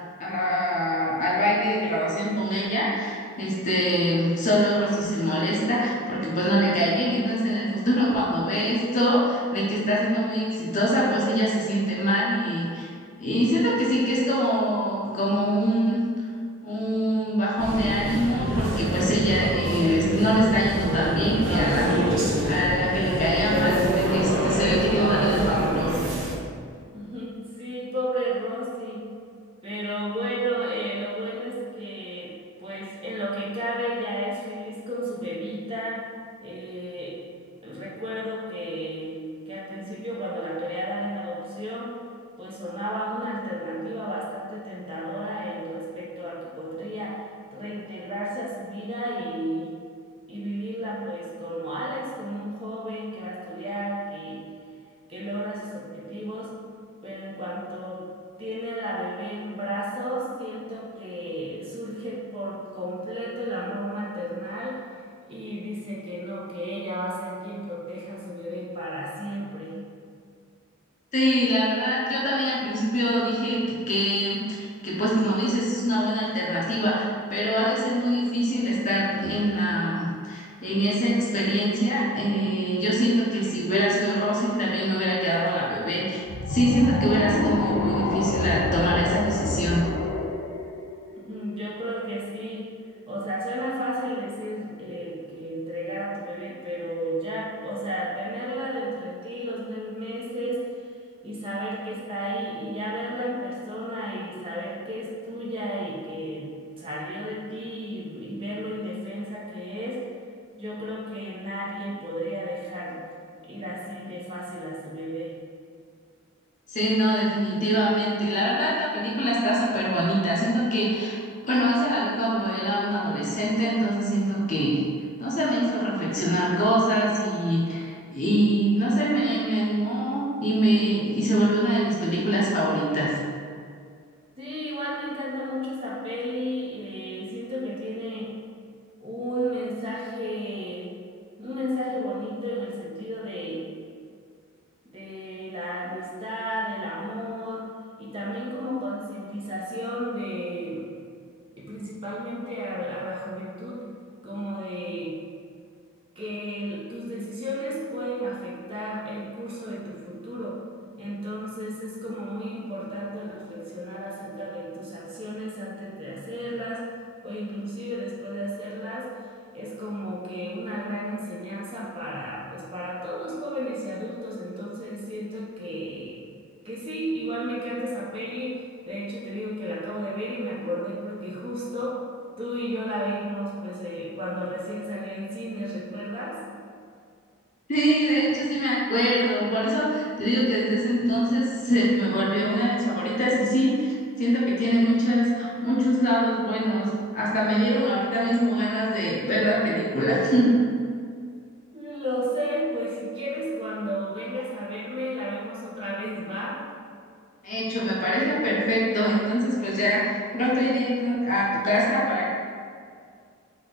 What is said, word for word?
a- al baile de graduación con ella, este, solo Rosy se molesta porque pues no le cae bien. Entonces en el futuro cuando ve esto de que está siendo muy exitosa, pues ella se siente mal y, y siento que sí que es como, como un, un bajón de ánimo porque pues ella eh, no le está yendo tan bien y a la, a la que le caía mal de que este, se ve que tiene una vida fabulosa. Sí, pobre Rosy. Pero bueno, eh, lo bueno es que, pues, en lo que cabe, ella es feliz con su bebita. Eh, Recuerdo que, que al principio, cuando la quería dar en adopción, pues sonaba una alternativa bastante tentadora en respecto a que podría reintegrarse a su vida y, y vivirla, pues, como Alex, como un joven que va a estudiar, que, que logra sus objetivos, pero en cuanto tiene a la bebé en brazos, siento que surge por completo el amor maternal y dice que no, que ella va a ser quien proteja a su bebé para siempre. Sí, la verdad, yo también al principio dije que, que, que, pues como dices, es una buena alternativa, pero ha de ser muy difícil estar en la, en esa experiencia. Eh, yo siento que si hubiera sido Rosy también me hubiera quedado a la bebé. Sí, siento que hubiera sido muy, muy difícil eh, tomar esa decisión. Ujú, yo creo que sí. O sea, suena fácil decir eh, que entregar a tu bebé, pero ya, o sea, tenerla dentro de ti los nueve meses y saber que está ahí y ya verla en persona y saber que es tuya y que salió de ti y, y ver lo indefensa que es, yo creo que nadie podría dejar ir así de fácil a su bebé. Sí, no, definitivamente. La verdad, la película está súper bonita. Siento que, bueno, esa la vi cuando era un adolescente, entonces siento que, no sé, me hizo reflexionar cosas y, y no sé, me, me animó y me, y se volvió una de mis películas favoritas. Sí, igual me encanta mucho esa peli, eh, siento que tiene un mensaje, un mensaje bonito en el sentido de, de la amistad, del amor y también como concientización de, principalmente a, a la juventud, como de que el- tus decisiones pueden afectar el curso de tu futuro. Entonces es como muy importante reflexionar acerca de tus acciones antes de hacerlas o inclusive después de hacerlas. Es como que una gran enseñanza para, pues para todos jóvenes y adultos. Entonces siento que, que sí, igual me encanta esa peli. De hecho te digo que la acabo de ver y me acordé porque justo tú y yo la vimos pues eh, cuando recién salió en cines, ¿recuerdas? Sí, de hecho sí me acuerdo, por eso te digo que desde ese entonces se me volvió una de mis favoritas y sí, siento que tiene muchas, muchos lados buenos, hasta me dieron ahorita mismo ganas de ver la película. Lo sé, pues si quieres cuando vengas a verme la vemos otra vez, ¿va? Hecho, me parece perfecto, entonces pues ya pronto iré a tu casa para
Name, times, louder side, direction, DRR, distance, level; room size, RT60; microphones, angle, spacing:
voice 1, 0.2-12.9 13.2-16.1 16.6-21.9 22.4-26.1 71.1-86.2 86.5-89.8 116.7-121.2 121.4-124.9 125.2-133.2 187.7-200.6 207.4-212.3, equal, 35° left, -5 dB, 0.8 m, -24 dB
sound 1, 17.6-26.3, right 1 dB, 70° right, 0.8 m, -25 dB
voice 2, 26.9-29.0 29.6-32.3 32.6-36.0 36.4-37.1 37.6-39.1 39.5-41.9 42.4-47.2 47.5-49.7 50.3-54.4 55.1-56.5 57.0-58.0 58.4-64.8 65.3-69.7 91.3-92.7 93.1-100.7 101.2-106.5 106.8-110.1 110.6-113.1 113.5-115.3 134.4-138.3 139.0-140.9 141.4-143.7 144.9-147.7 148.0-150.8 151.6-153.8 154.2-155.2 156.2-160.6 161.0-166.8 167.2-169.1 169.5-176.2 176.6-182.0 182.4-186.4 201.7-206.6, equal, 25° right, -5 dB, 0.8 m, -33 dB
sound 2, 86.3-91.5, left 2 dB, 65° left, 0.4 m, -27 dB
4.0 x 2.9 x 3.8 m, 2.2 s
head